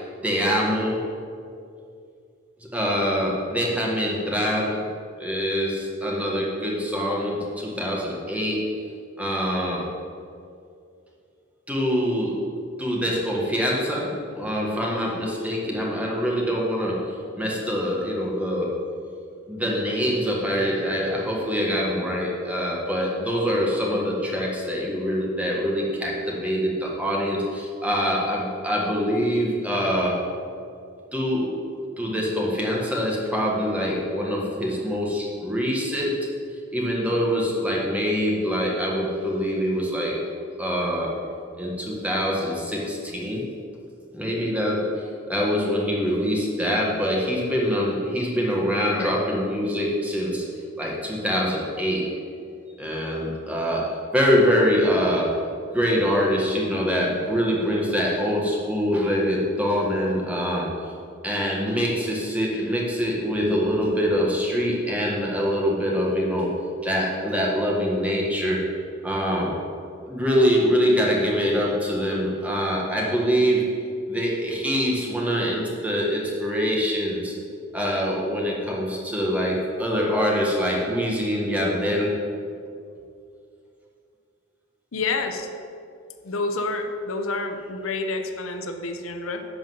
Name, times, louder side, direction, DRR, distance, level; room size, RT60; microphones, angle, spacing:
voice 1, 0.2-1.0 2.6-4.8 5.2-8.6 9.2-9.8 11.7-12.4 12.8-17.1 17.3-18.7 19.5-30.2 31.1-31.5 32.0-36.1 36.7-40.2 40.6-41.1 41.6-43.4 44.1-50.4 50.8-52.0 52.8-55.3 55.7-60.7 61.2-66.5 66.8-68.6 69.0-69.5 70.1-73.6 74.1-77.3 77.7-82.1, equal, 5° right, -3 dB, 1.5 m, -24 dB
voice 2, 84.9-85.5 86.2-89.4, left 3 dB, 80° left, 6 dB, 0.7 m, -28 dB
11.0 x 3.9 x 7.7 m, 2.4 s
head